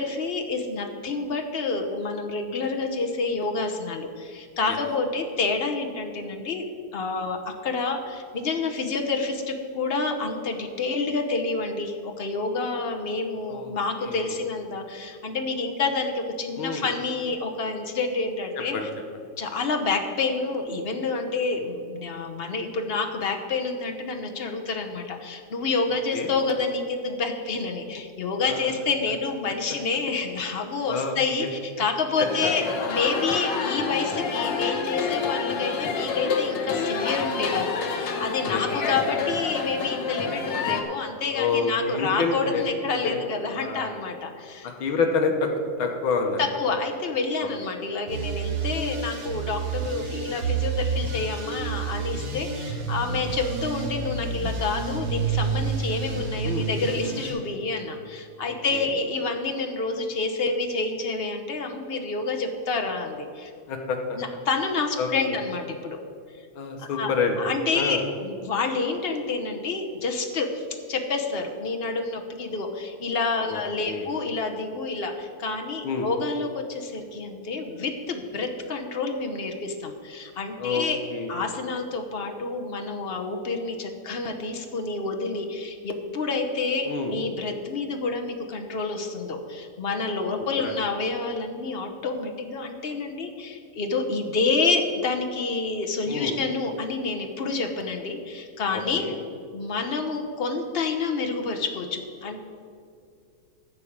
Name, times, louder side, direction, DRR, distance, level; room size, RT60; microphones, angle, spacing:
voice 1, 0.0-6.6 6.9-18.9 19.4-44.7 46.4-63.5 64.2-66.0 66.4-66.5 66.9-81.0 81.3-99.0 99.5-102.4, left 4 dB, 50° left, 4 dB, 0.7 m, -28 dB
voice 2, 14.0-14.4 16.6-16.9 18.7-18.9 26.1-26.3 28.5-28.7 30.9-31.1 31.4-31.5 38.5-38.6 41.3-43.3 43.5-44.0 44.8-45.5 45.8-46.4 47.4-47.5 56.4-56.7 58.5-58.9 63.7-64.2 65.0-65.1 66.6-68.0 73.5-74.1 75.8-76.1 80.6-81.3 86.8-87.1 90.6-90.7 96.1-96.4 98.7-99.2, left 4 dB, 80° left, 3 dB, 2.0 m, -28 dB
sound 1, 32.2-40.8, left 5 dB, 65° left, 1.7 m, -28 dB
sound 2, 48.1-57.3, right 5 dB, 80° right, 2.4 m, -29 dB
13.0 x 4.7 x 8.7 m, 2.3 s
omnidirectional pair, 2.2 m